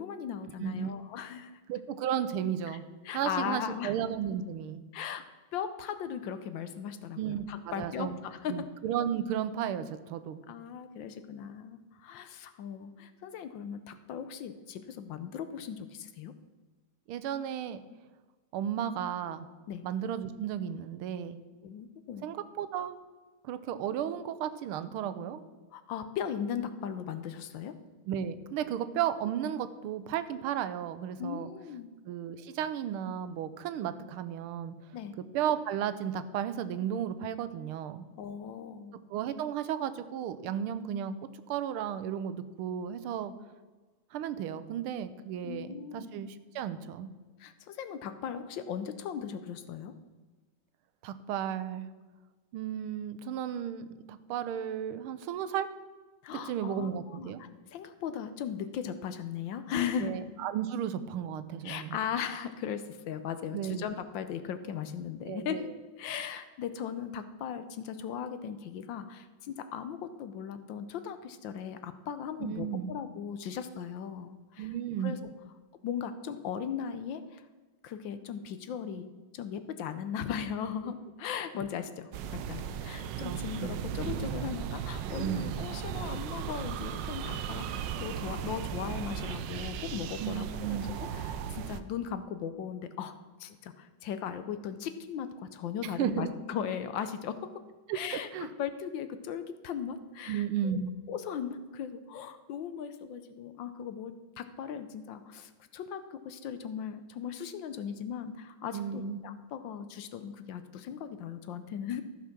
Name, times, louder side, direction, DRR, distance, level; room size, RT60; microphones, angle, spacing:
voice 1, 0.0-1.6 2.7-2.8 3.0-3.9 4.9-5.2 5.5-8.5 10.5-16.3 19.7-19.8 21.6-22.3 25.7-27.7 31.2-31.9 34.9-35.1 38.2-39.0 45.4-46.2 47.4-49.9 56.2-60.2 61.6-65.6 65.9-74.7 75.0-75.2 75.8-77.4 77.8-82.1 82.5-90.8 91.1-93.1 93.4-97.4 97.9-98.3 98.6-100.8 101.1-112.0, left 8 dB, 70° left, 10 dB, 1.3 m, -38 dB
voice 2, 0.6-0.9 1.7-2.8 3.1-4.8 7.2-8.2 8.5-10.4 17.1-17.8 18.5-19.5 19.8-21.4 22.2-23.0 23.4-25.4 28.1-31.5 32.0-34.8 35.3-38.1 39.1-41.1 41.5-43.3 44.1-47.1 51.0-51.9 52.5-55.7 56.3-57.4 60.0-62.0 63.5-63.9 65.3-65.8 72.4-72.9 74.6-75.1 83.2-83.7 85.2-85.6 90.2-90.8 95.8-96.3 97.9-98.5 100.3-100.9 108.7-109.2, right 9 dB, 90° right, 13 dB, 1.6 m, -34 dB
Wind blowing, 82.1-91.8, right 8 dB, 70° right, 1.2 m, -36 dB
14.0 x 6.1 x 6.0 m, 1.3 s
omnidirectional pair, 2.3 m